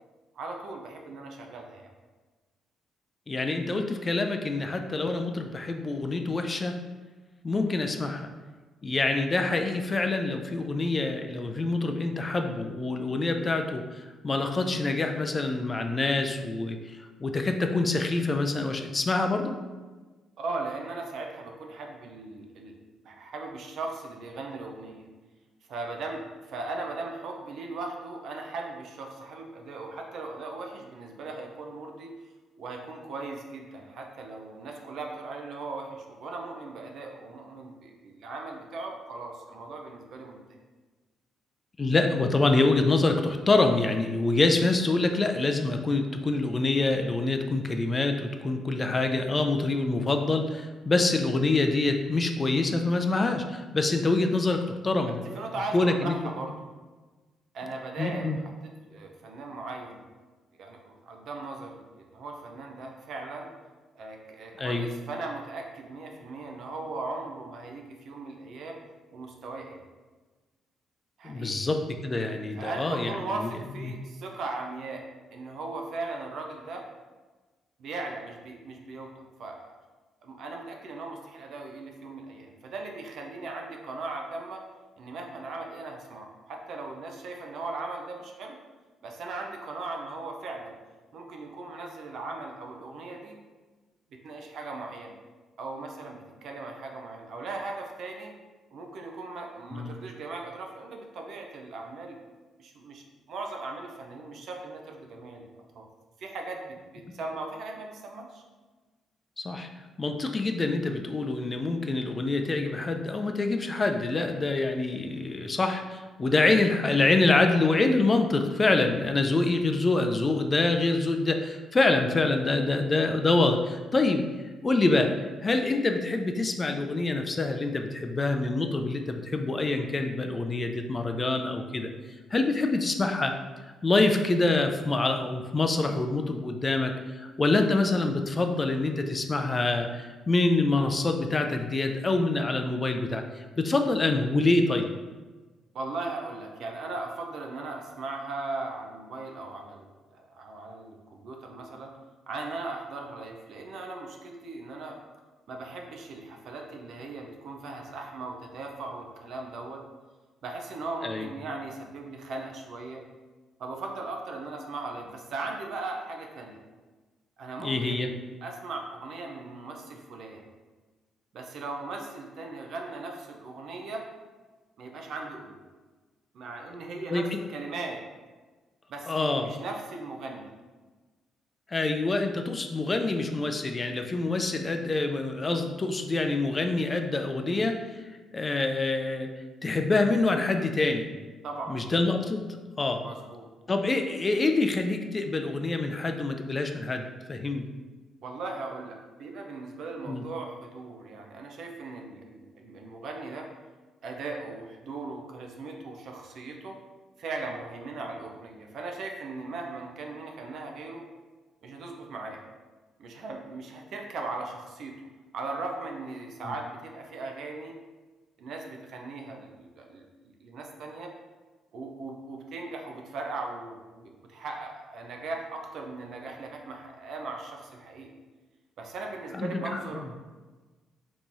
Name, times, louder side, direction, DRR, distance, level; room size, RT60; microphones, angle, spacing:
voice 1, 0.3-1.9 20.4-22.7 23.0-25.1 25.7-32.1 32.6-40.4 55.3-56.7 57.5-60.0 60.6-63.5 64.0-68.8 69.1-69.8 71.2-71.6 72.5-75.0 75.3-76.8 77.8-79.1 79.4-79.6 80.2-84.6 85.0-88.6 89.0-90.8 91.1-93.4 94.2-95.1 95.6-98.3 98.7-102.2 102.6-105.5 105.7-105.9 106.2-108.4 145.7-151.9 152.3-155.0 155.5-159.8 160.4-163.0 163.6-166.6 167.4-168.1 168.4-170.4 171.3-174.1 174.8-175.6 176.3-178.0 178.9-180.5 191.4-191.8 193.0-193.5 198.2-203.5 204.0-206.8 207.2-211.0 211.6-212.4 213.0-215.1 215.3-217.7 218.4-221.1 221.7-228.1 228.8-230.2, right 3 dB, 70° right, 2 dB, 0.5 m, -38 dB
voice 2, 3.3-6.8 7.4-8.3 8.8-16.8 17.2-19.6 41.8-55.2 55.7-56.2 58.0-58.4 64.6-64.9 71.2-73.5 73.8-74.0 99.7-99.9 109.4-109.7 110.0-124.2 124.6-125.1 125.4-131.9 132.3-133.3 133.8-143.2 143.6-144.9 161.0-161.3 167.6-168.1 177.1-177.2 179.1-179.5 181.7-187.9 188.3-189.3 189.6-191.1 191.7-192.5 192.8-193.0 193.7-197.7 200.1-200.2 216.4-216.5 229.3-229.5, left 3 dB, 30° left, 5 dB, 0.4 m, -26 dB
3.6 x 3.0 x 2.6 m, 1.3 s
cardioid pair, 90°, 0 cm